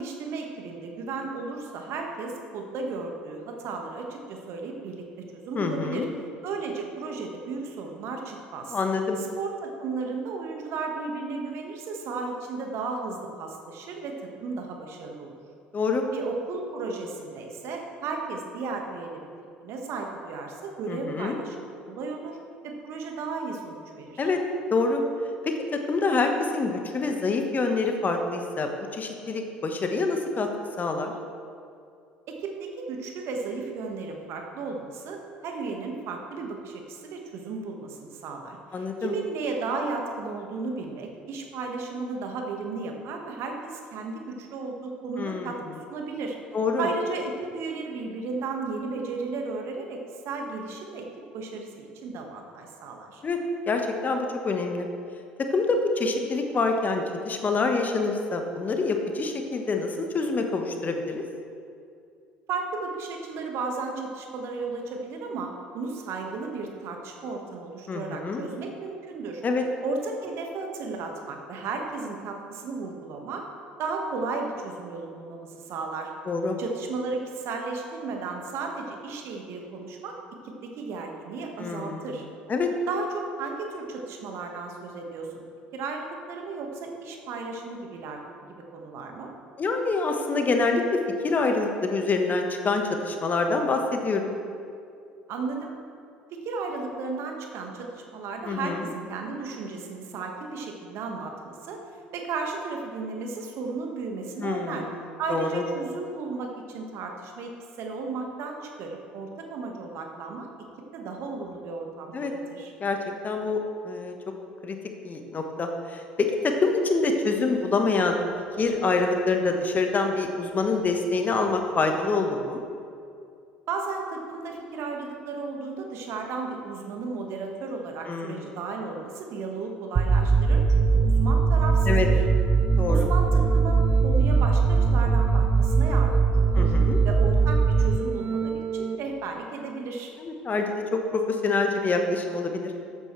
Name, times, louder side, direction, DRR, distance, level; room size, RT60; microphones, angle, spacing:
voice 1, 0.0-5.0 5.3-6.1 6.4-8.8 9.2-15.4 16.1-19.3 19.6-21.6 21.9-22.4 22.6-24.3 32.3-45.6 45.9-46.4 46.8-51.1 51.3-53.2 62.5-69.4 69.8-73.4 73.8-76.1 76.6-80.1 80.4-82.2 82.9-85.3 85.7-88.2 88.6-89.3 95.3-95.7 96.3-101.8 102.1-104.9 105.2-110.5 110.9-112.7 123.7-132.2 132.9-136.7 137.0-140.1, right 4 dB, 55° right, 2 dB, 1.6 m, -34 dB
voice 2, 5.5-6.1 8.7-9.2 15.7-16.0 20.9-21.4 24.2-24.4 24.7-25.0 25.4-30.5 30.8-31.1 38.7-39.1 45.2-45.5 46.5-46.9 53.2-53.4 53.7-54.9 55.5-61.2 67.9-68.4 69.4-69.6 76.3-76.6 81.6-82.1 82.5-82.7 89.6-94.3 98.4-98.8 104.4-105.0 105.3-105.6 112.1-112.3 112.8-113.0 113.2-113.6 113.8-114.2 114.6-114.8 115.0-118.2 118.6-122.7 128.1-128.6 131.8-132.1 132.8-133.1 136.5-137.0 140.2-142.7, left 3 dB, 30° left, 4 dB, 1.3 m, -26 dB
sound 1, 130.0-139.0, right 4 dB, 35° right, 0.5 m, -21 dB
14.0 x 9.1 x 3.3 m, 2.4 s
figure-of-eight pair, 60°, 5 cm